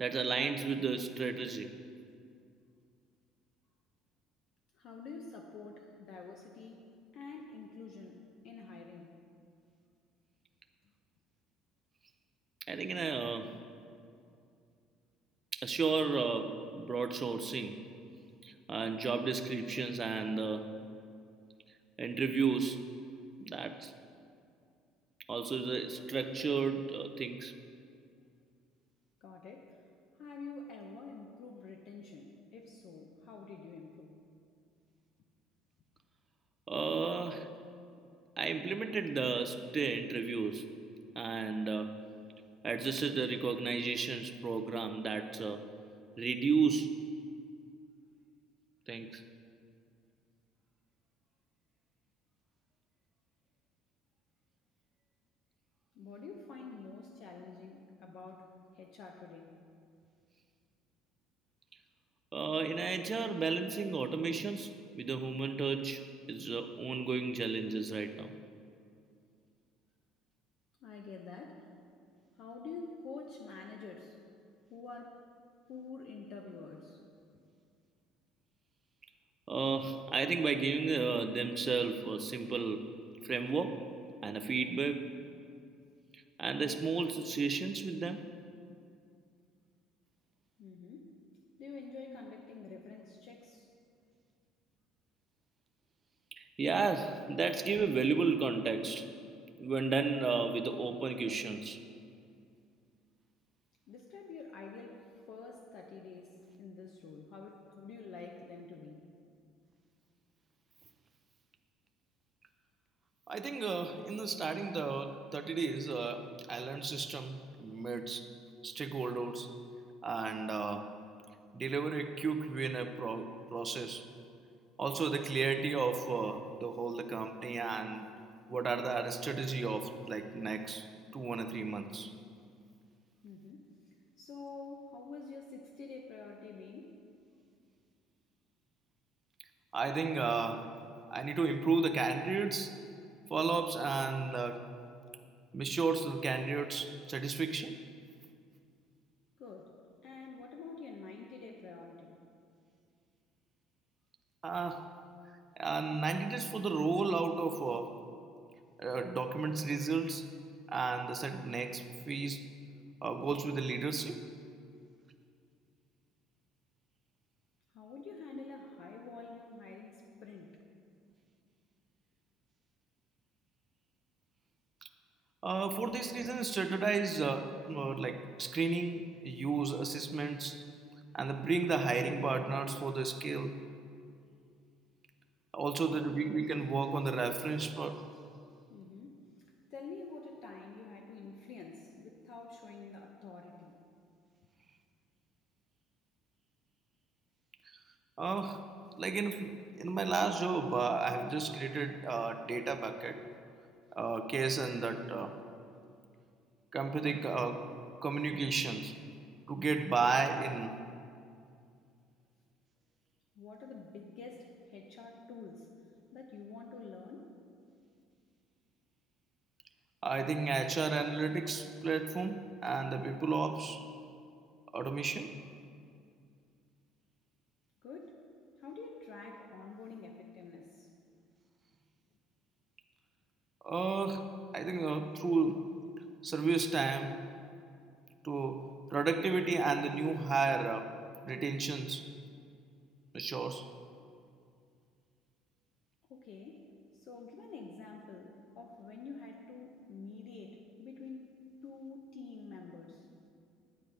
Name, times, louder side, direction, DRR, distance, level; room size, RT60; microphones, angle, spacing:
voice 1, 0.0-1.7 12.7-13.5 15.5-17.8 18.4-20.6 22.0-23.0 23.4-23.9 25.3-27.5 36.7-37.5 38.4-40.7 41.2-41.9 42.6-45.6 46.2-47.0 48.9-49.2 62.3-66.0 66.3-68.3 79.5-82.8 83.2-83.9 84.2-85.1 86.1-88.2 96.4-99.1 99.6-101.8 113.3-118.3 118.6-119.6 120.0-121.0 121.5-124.1 124.8-128.1 128.5-130.9 131.1-132.1 139.7-140.7 141.1-142.8 143.3-144.7 145.5-147.8 154.4-154.9 155.6-158.0 158.8-160.3 160.7-162.5 163.0-164.2 175.4-180.6 181.1-183.6 185.5-188.0 198.2-198.7 199.0-203.2 204.0-205.3 206.7-209.0 209.5-210.8 220.0-223.9 224.7-225.4 233.6-235.7 236.2-237.2 238.2-240.9 241.3-242.1 243.1-243.7, right 4 dB, 20° right, 6 dB, 0.5 m, -33 dB
voice 2, 4.7-6.8 7.1-9.1 29.2-29.9 30.1-34.2 55.9-59.6 70.8-71.7 72.4-74.2 74.7-75.3 75.7-77.0 90.6-91.1 91.6-93.7 103.9-109.0 133.2-136.9 149.4-152.2 167.7-170.6 185.8-186.2 188.7-193.8 213.4-215.7 216.1-217.3 227.8-228.2 228.6-230.9 246.1-246.6 246.9-253.1, left 4 dB, 45° left, 2 dB, 0.7 m, -48 dB
10.5 x 9.3 x 5.1 m, 2.4 s
cardioid pair, 180°, 0 cm